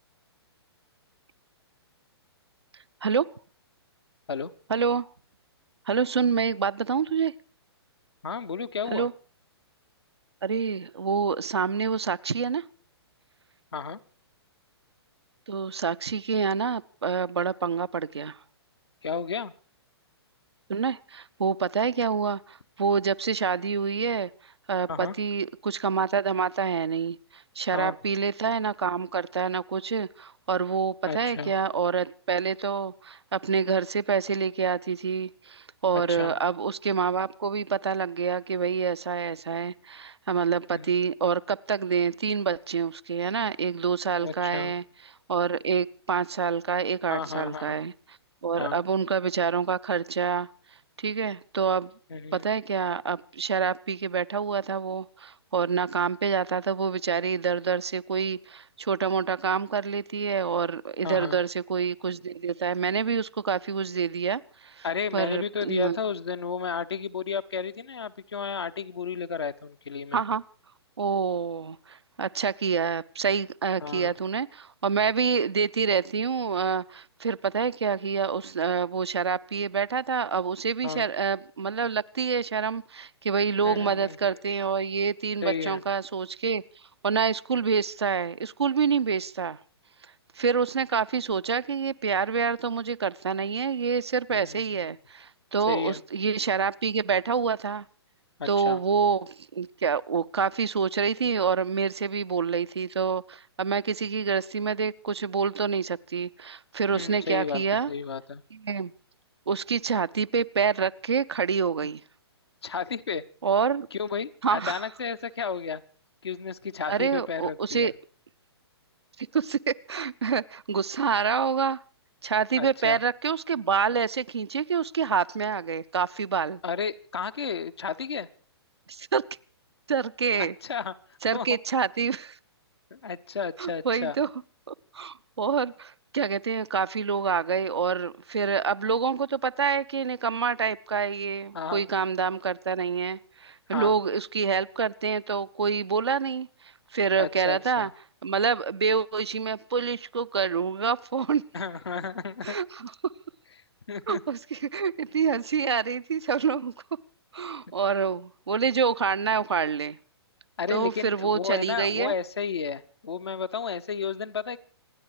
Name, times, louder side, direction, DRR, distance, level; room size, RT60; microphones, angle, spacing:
voice 1, 4.7-5.1 5.9-7.3 8.9-9.1 10.4-12.6 15.5-18.4 20.7-24.3 24.7-44.8 45.3-47.9 48.4-50.5 51.0-51.9 52.3-64.9 65.1-66.0 70.1-70.4 71.0-86.6 87.0-89.6 90.4-97.8 98.4-107.9 108.5-108.9 109.5-112.0 113.4-113.9 114.4-114.8 116.9-117.9 119.2-121.8 122.2-126.6 128.9-129.2 129.9-130.5 131.2-132.4 133.6-134.3 134.7-146.5 146.9-147.9 148.2-151.4 152.4-152.9 154.1-156.7 157.3-160.0 160.7-162.1, right 6 dB, 75° right, 13 dB, 0.7 m, -27 dB
voice 2, 8.2-9.1 13.7-14.0 19.0-19.5 24.9-25.1 27.7-27.9 31.1-31.5 35.9-36.3 40.7-41.0 44.2-44.7 47.1-47.8 48.5-48.8 52.1-52.4 61.0-61.4 64.8-70.2 73.8-74.1 80.8-81.0 83.6-84.4 85.4-85.8 94.3-94.9 95.7-96.0 98.4-98.8 106.9-108.4 111.8-111.9 112.6-113.2 113.9-115.8 116.2-117.9 122.6-123.0 126.6-128.3 130.4-130.9 131.3-131.5 132.9-134.2 141.5-141.9 143.7-144.0 147.2-147.9 151.5-152.5 153.9-154.2 160.6-164.6, left 6 dB, 70° left, 9 dB, 1.0 m, -32 dB
26.5 x 10.5 x 4.8 m, 0.41 s
figure-of-eight pair, 120°, 14 cm